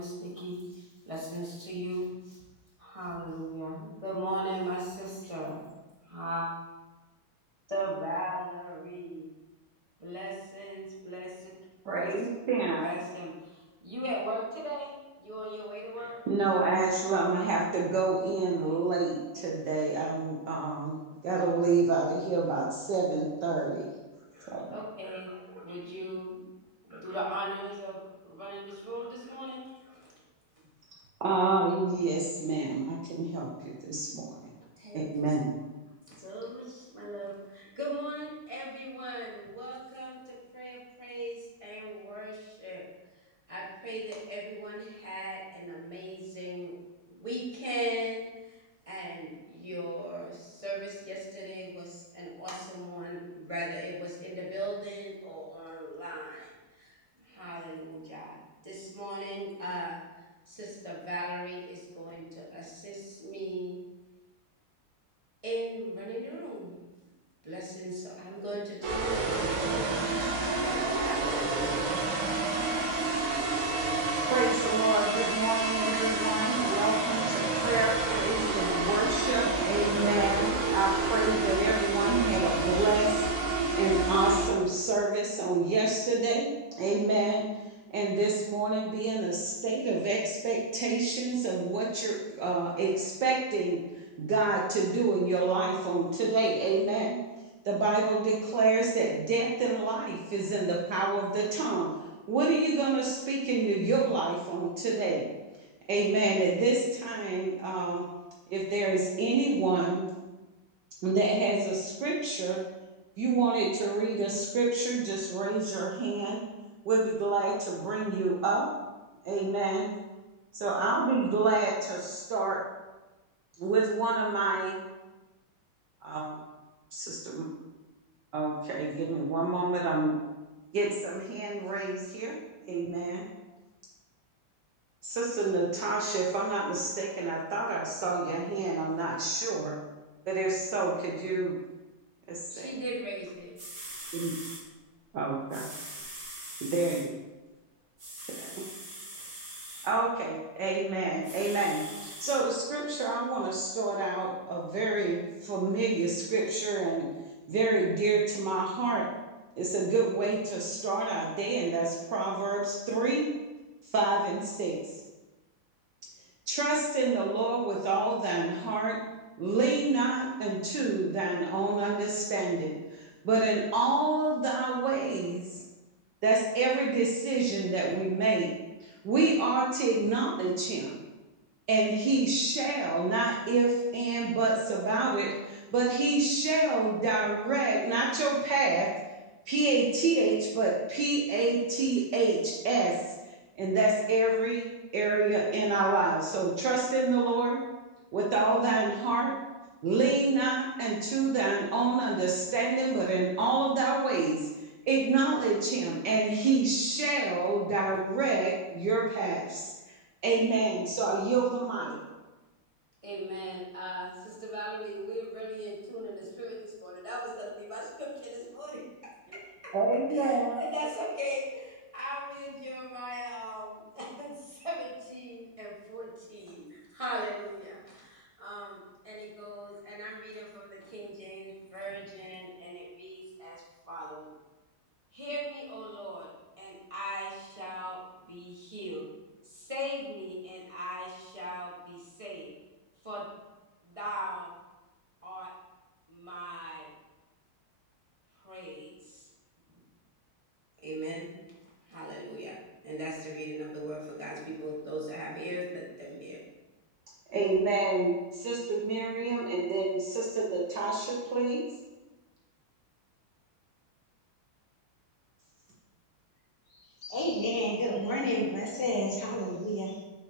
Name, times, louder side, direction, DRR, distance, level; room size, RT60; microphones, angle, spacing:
voice 1, 0.0-2.4 2.8-5.7 6.0-6.5 7.7-9.3 10.0-11.5 11.9-12.1 12.8-14.9 15.2-16.2 24.3-26.4 26.9-30.1 34.8-35.3 36.1-42.8 43.5-46.7 47.1-57.0 57.2-58.4 58.6-60.0 60.5-63.8 65.4-66.8 67.4-71.9 142.5-143.5 213.0-218.8 220.1-234.3 235.1-236.3 236.6-239.1 239.4-242.5 243.0-243.2 243.8-244.5 245.2-245.5 246.1-246.9 248.4-249.3 250.8-251.3 251.9-252.6 252.8-256.4, right 1 dB, 20° right, -7 dB, 1.3 m, -38 dB
voice 2, 11.8-12.8 16.3-21.0 21.2-23.9 24.5-24.7 31.2-34.5 34.9-35.5 74.3-83.2 83.7-86.5 86.8-87.5 87.9-97.2 97.6-101.9 102.3-105.3 105.9-108.1 108.5-110.0 111.0-112.6 113.2-116.4 116.8-118.7 119.2-119.9 120.5-122.6 123.6-124.8 126.0-126.4 126.9-127.5 128.3-130.1 130.7-133.3 135.0-139.7 140.3-141.5 142.3-142.7 144.1-144.3 145.1-145.7 146.6-147.1 148.4-148.6 149.8-157.1 157.5-159.1 159.6-163.2 163.9-165.0 166.5-169.0 169.4-175.5 176.2-178.5 178.8-181.0 181.7-188.9 189.5-192.9 193.2-197.6 198.1-199.3 199.8-204.5 204.9-209.7 210.2-212.0 219.3-219.4 219.7-220.6 257.3-261.6, right 3 dB, 65° right, -3 dB, 1.3 m, -28 dB
sound 1, 68.8-84.5, right 3 dB, 80° right, 1.9 m, -29 dB
sound 2, 143.3-143.4 143.6-144.6 145.5-147.0 148.0-149.9 151.2-152.4 153.0-153.1, right 1 dB, 40° right, 2.8 m, -42 dB
voice 3, 267.0-270.0, equal, 50° left, -4 dB, 2.0 m, -30 dB
6.7 x 5.8 x 2.9 m, 1.1 s
omnidirectional pair, 2.4 m